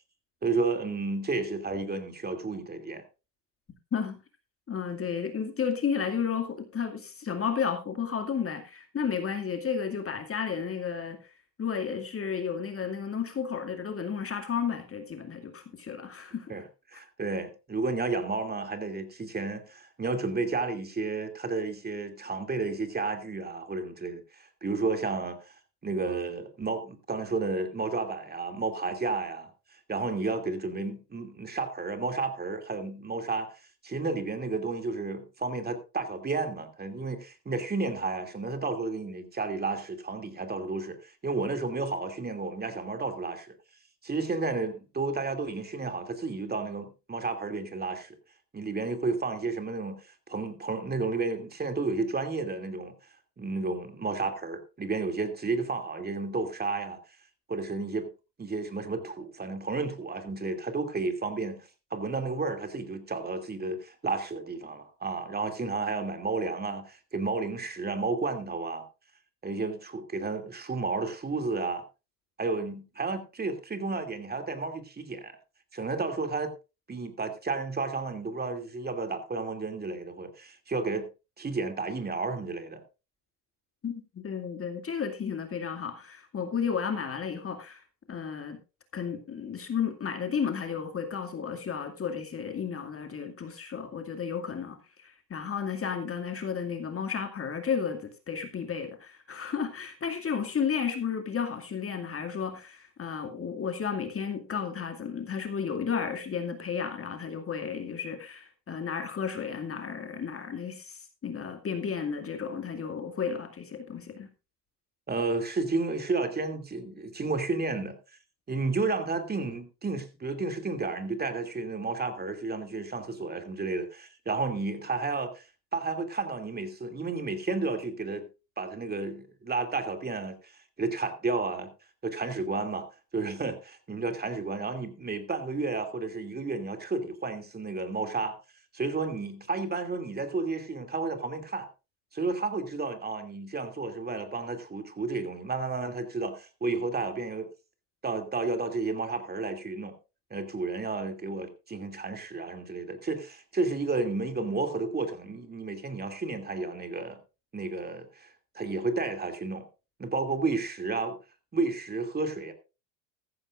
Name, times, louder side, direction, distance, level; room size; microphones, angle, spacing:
voice 1, 0.4-3.0 16.5-16.6 16.9-24.2 24.6-25.5 25.8-29.5 29.9-33.5 33.8-43.5 44.0-48.2 48.5-52.9 53.4-57.0 57.5-58.1 58.4-68.8 69.4-71.8 72.4-75.3 75.7-76.5 76.9-81.1 81.4-82.8 115.1-118.0 118.5-125.5 125.7-128.3 128.6-130.5 130.8-131.7 132.0-132.9 133.1-138.3 138.7-141.7 142.1-147.5 148.0-149.9 150.3-157.2 157.5-159.7 160.0-161.2 161.5-162.5, right 3 dB, 20° right, 2.6 m, -32 dB
voice 2, 4.7-11.3 11.6-16.6 83.8-87.8 88.1-88.6 88.9-114.3, left 7 dB, 25° left, 2.3 m, -33 dB
14.5 x 14.5 x 2.5 m
hypercardioid pair, 90°, 50 cm